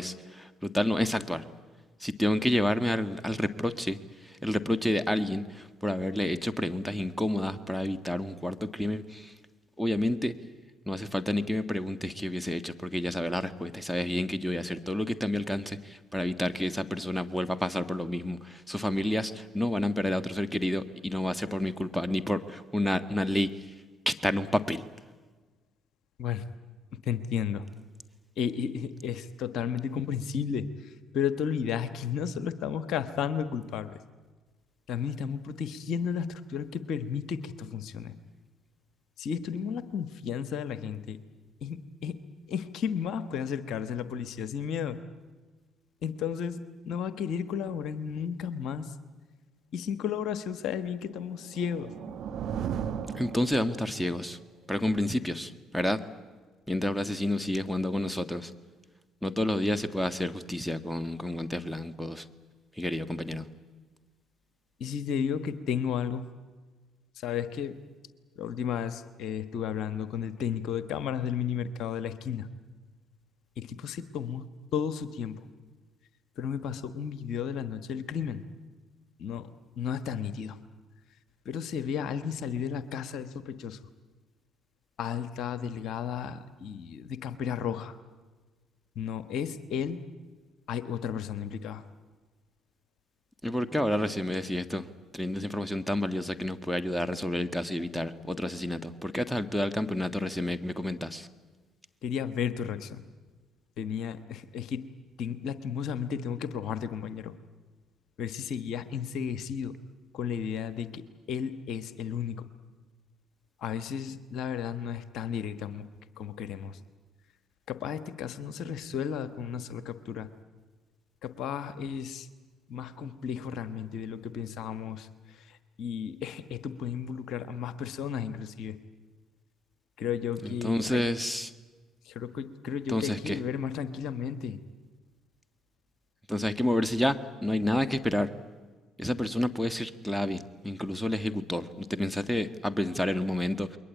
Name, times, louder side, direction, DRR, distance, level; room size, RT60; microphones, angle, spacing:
voice 1, 0.0-1.4 2.0-9.3 9.8-10.3 10.9-23.5 24.1-24.8 53.1-54.4 54.7-56.0 56.7-58.5 59.2-62.3 62.8-63.5 93.4-94.9 95.1-101.3 130.4-131.5 132.9-133.4 136.3-138.3 139.0-143.8, left 1 dB, ahead, 9 dB, 1.8 m, -30 dB
voice 2, 27.0-27.6 28.4-34.0 34.9-38.1 39.2-41.2 41.6-42.2 42.5-45.0 46.0-48.9 49.7-51.9 64.8-66.2 67.2-67.8 68.4-72.5 73.6-74.4 74.7-75.3 76.4-78.4 79.2-79.5 79.8-80.6 81.4-83.8 85.0-87.9 88.9-90.0 90.7-91.8 102.0-103.0 103.8-104.8 105.2-107.3 108.2-109.7 110.1-112.5 113.6-115.8 116.2-116.8 117.7-120.3 121.2-122.3 122.7-128.8 130.0-131.0 132.0-134.6, left 7 dB, 65° left, 11 dB, 1.3 m, -33 dB
sound 1, 51.3-54.1, right 8 dB, 60° right, 1.2 m, -36 dB
28.5 x 22.0 x 8.5 m, 1.3 s
hypercardioid pair, 55°, 0 cm